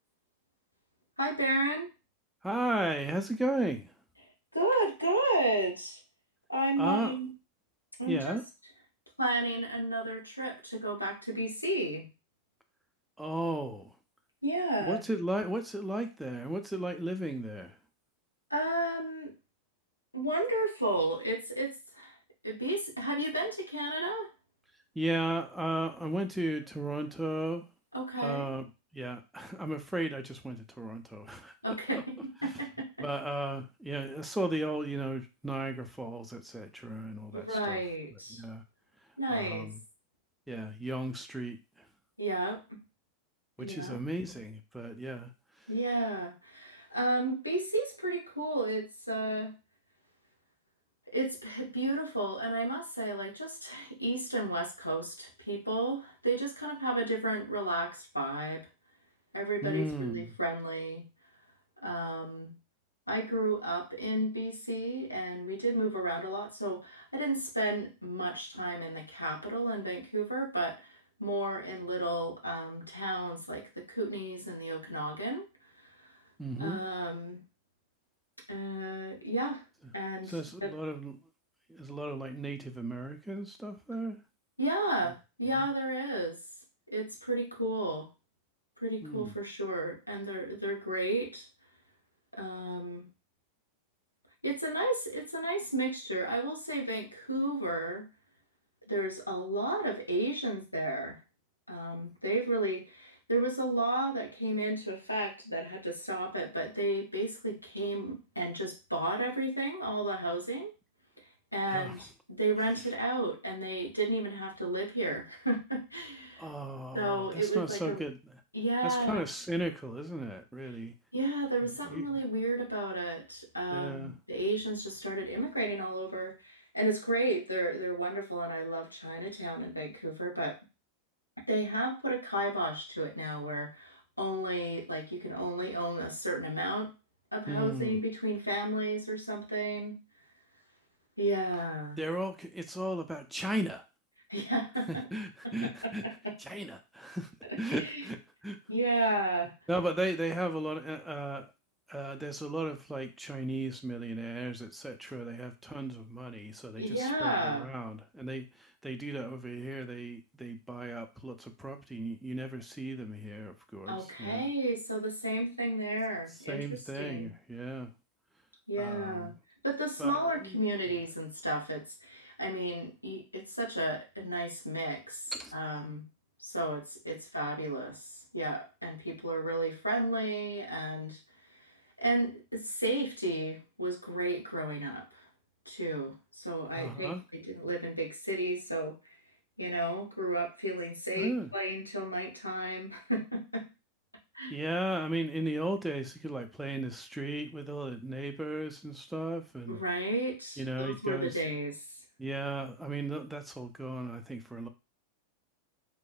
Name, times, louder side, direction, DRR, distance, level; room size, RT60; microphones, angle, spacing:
voice 1, 1.2-1.9 4.5-6.0 6.5-7.3 8.0-8.4 9.2-12.0 14.4-15.0 18.5-19.3 20.1-22.1 22.4-24.3 27.9-28.4 31.6-33.1 37.3-38.4 39.2-39.7 42.2-42.8 43.6-43.9 45.7-49.5 51.1-58.7 59.3-61.1 61.8-62.6 63.1-75.5 76.6-77.4 78.5-79.6 79.9-80.4 80.6-80.7 84.6-86.4 86.9-88.1 88.8-91.5 92.3-93.0 94.4-98.0 98.9-101.2 101.7-110.7 111.5-116.5 116.9-118.0 118.5-119.2 121.1-130.6 131.5-136.9 137.3-140.0 141.2-142.0 144.3-145.1 145.4-146.3 147.5-148.0 148.7-149.5 156.8-157.7 163.9-167.3 168.7-169.3 169.6-176.0 176.4-178.1 178.3-181.2 182.0-185.2 185.7-189.0 189.6-193.7 194.3-194.5 199.7-201.8, right 1 dB, 85° left, 3 dB, 0.6 m, -33 dB
voice 2, 2.4-3.9 6.8-7.1 8.1-8.4 13.2-14.0 14.8-17.8 25.0-27.6 28.2-32.0 32.4-32.6 33.0-37.8 38.3-38.6 39.3-39.8 40.5-41.9 43.6-45.3 45.6-45.7 59.6-60.3 76.4-76.8 80.3-81.2 81.7-84.2 85.0-85.1 85.6-85.7 89.0-89.3 111.7-112.0 116.4-118.4 118.8-120.9 121.9-122.3 123.7-124.1 137.5-138.0 142.0-143.8 144.9-146.0 146.4-147.3 147.6-148.6 149.7-151.5 151.9-164.5 166.5-167.9 168.8-169.3 170.0-170.6 175.3-175.5 186.7-187.2 191.1-191.5 194.5-199.8 200.6-201.4 202.2-204.7, right 1 dB, 5° right, 5 dB, 0.4 m, -36 dB
3.0 x 2.2 x 2.3 m, 0.28 s
figure-of-eight pair, 90°, 0 cm